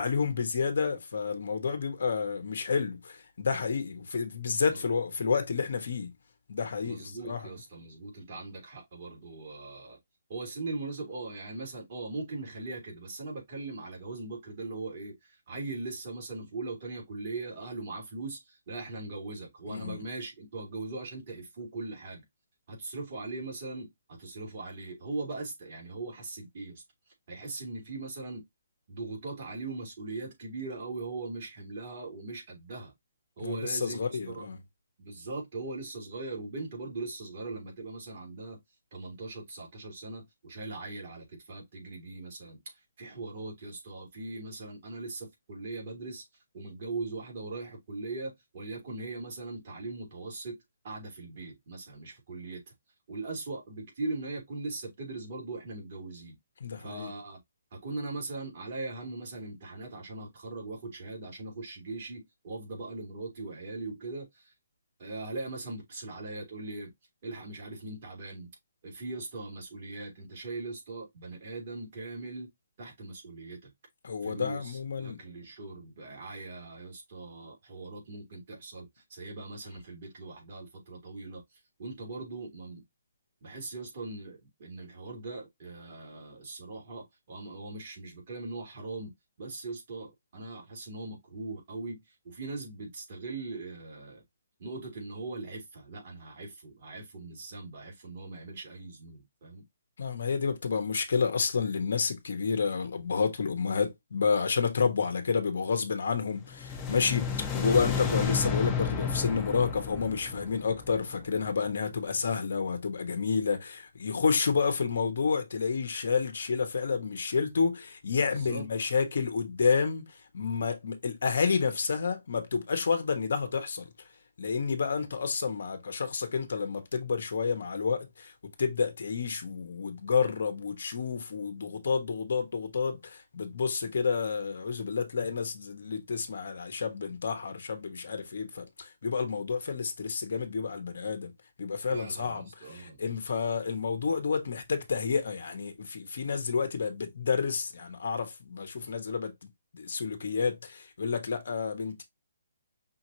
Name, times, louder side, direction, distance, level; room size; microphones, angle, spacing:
voice 1, 0.0-6.1 6.5-7.5 19.7-20.0 33.4-34.6 56.6-57.1 74.0-75.2 100.0-120.0 120.3-123.9 124.4-128.3 128.6-141.3 141.6-149.3 149.7-152.0, left 5 dB, 65° left, 1.3 m, -30 dB
voice 2, 6.8-10.0 10.3-22.2 22.7-26.8 27.3-28.4 28.9-32.9 33.4-34.0 34.3-34.5 35.0-38.6 38.9-42.6 43.0-46.2 46.5-50.6 50.8-52.6 53.1-56.4 56.8-57.4 57.7-64.5 65.0-66.9 67.2-68.5 68.8-72.5 72.8-73.7 74.2-82.8 83.4-89.1 89.4-94.2 94.6-99.6 118.3-118.7 141.9-143.0, right 3 dB, 50° right, 2.8 m, -40 dB
sound 1, 106.5-111.6, left 6 dB, 15° left, 1.1 m, -32 dB
5.7 x 2.9 x 2.8 m
figure-of-eight pair, 140°, 0 cm